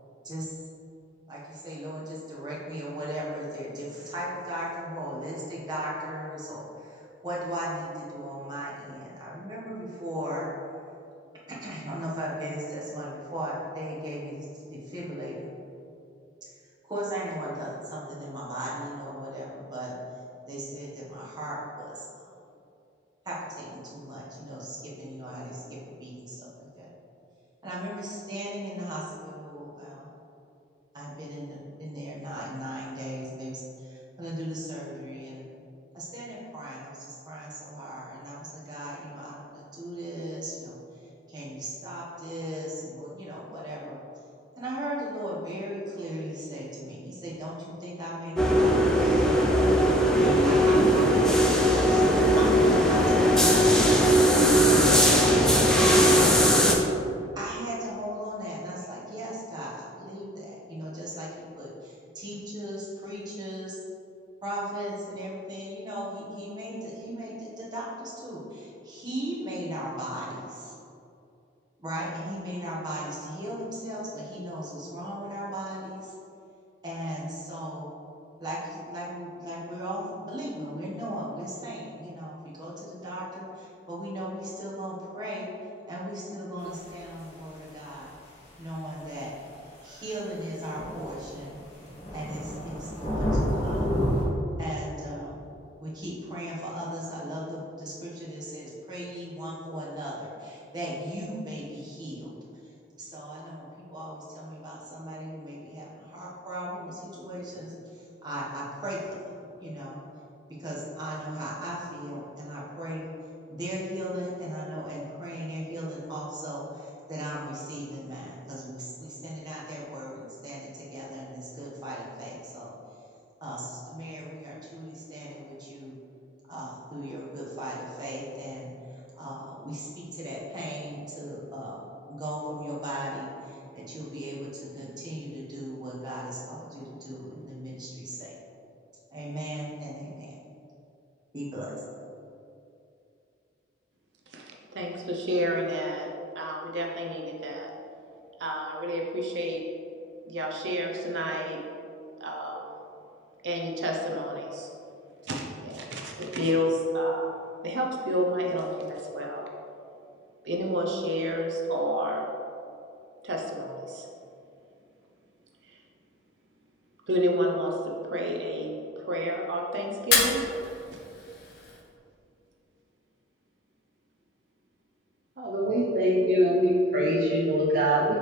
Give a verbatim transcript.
Just like you say, Lord, just direct me or whatever. Is there a different type of doctor, holistic doctors, or what do I need to do on my end? I remember before, I don't know if I've been this testimony before, they gave me this defibrillator. Of course, I didn't want something in my body or whatever, but they said that my heart was palpitating too much, you know, skipping, you know how they skip a beat and stuff like that. And I remember standing in the hospital. Um, I've been in, the, in there nine, nine days. They was going to do the surgery, and I stand there crying. I was just crying so hard. And I was like, God, you know, I don't want to do this. You know, can you stop this? You know, whatever. And I heard the Lord very clearly say to me, he said, don't you think I made I had to hold on that. And I was like, yes, God, I believe that. You know, just like he put teachers, preachers, prophets, and everything. You know, he, he made the, he made the, the doctors too. He made our bodies. Right? And he made our bodies to heal themselves, but he knows what's wrong with our bodies. And so, like, like, like we're all believing, we're knowing, we're saying, you know, if we go to the doctor, but we know we still gonna pray and we still gonna stand on the word of God, knowing that healing is our portion and it's, it's going to come. And uh, we keep praying for others. I love the, the scripture that says, pray ye one for another, that you may be healed. So I know when people always tell me about somebody who may be having a heart problem or situations, I, I pray for them, you know, because I know how I feel, and I pray their healing, and I know in praying their healing also that I'm receiving mine, because we we sending out their word and standing together in this good fight of faith. So, uh, Sister Mary, we are truly standing with you uh, through your good fight of faith, and uh, we speak to that pain to uh, go from your body, that you'll be able to continue to do what God has called you to do in the ministry's sake. Amen and amen. Be blessed. Thanks for sharing that. Uh, we definitely needed that. Uh, I really appreciate y'all shares tonight uh, and your testimonies. It builds, uh, it helps build my energy as well. Any more shares or testimonies? Do anyone wants to pray a prayer or thanksgiving? Father, we thank you and we praise you, Lord God. We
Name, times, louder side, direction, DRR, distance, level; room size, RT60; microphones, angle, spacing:
voice 1, 1.3-10.5 11.5-15.5 16.8-19.9 20.5-22.2 23.2-26.9 27.6-30.1 30.9-35.4 35.9-40.7 41.3-44.0 44.6-49.2 50.2-52.0 52.4-54.0 54.7-55.1 55.9-56.4 57.3-63.8 64.4-70.7 71.8-76.1 76.8-77.9 78.4-85.5 85.9-88.1 88.6-89.3 89.8-91.6 92.1-94.0 94.6-95.4 95.8-102.3 103.0-109.3 109.6-110.0 110.6-113.0 113.5-122.7 123.4-125.9 126.5-131.8 132.1-138.3 139.1-140.3 141.3-141.7, equal, 25° right, -6 dB, 1.4 m, -37 dB
sound 1, 48.4-56.7, equal, 5° left, 0.6 m, -20 dB
sound 2, 90.0-90.1 90.7-94.3, equal, 40° left, 1.4 m, -29 dB
voice 2, 144.3-146.1 146.3-147.7 148.4-149.6 150.3-151.6 152.2-152.8 153.4-154.7 155.2-157.3 157.6-159.5 160.4-162.3 163.2-164.1 167.1-167.8 168.0-168.7 169.0-170.4, equal, 90° right, 1 dB, 0.7 m, -30 dB
Fire, 169.9-172.0, left 4 dB, 60° left, 0.9 m, -28 dB
voice 3, 175.4-178.1, equal, 50° right, -4 dB, 0.7 m, -23 dB
7.0 x 5.0 x 3.3 m, 2.6 s
head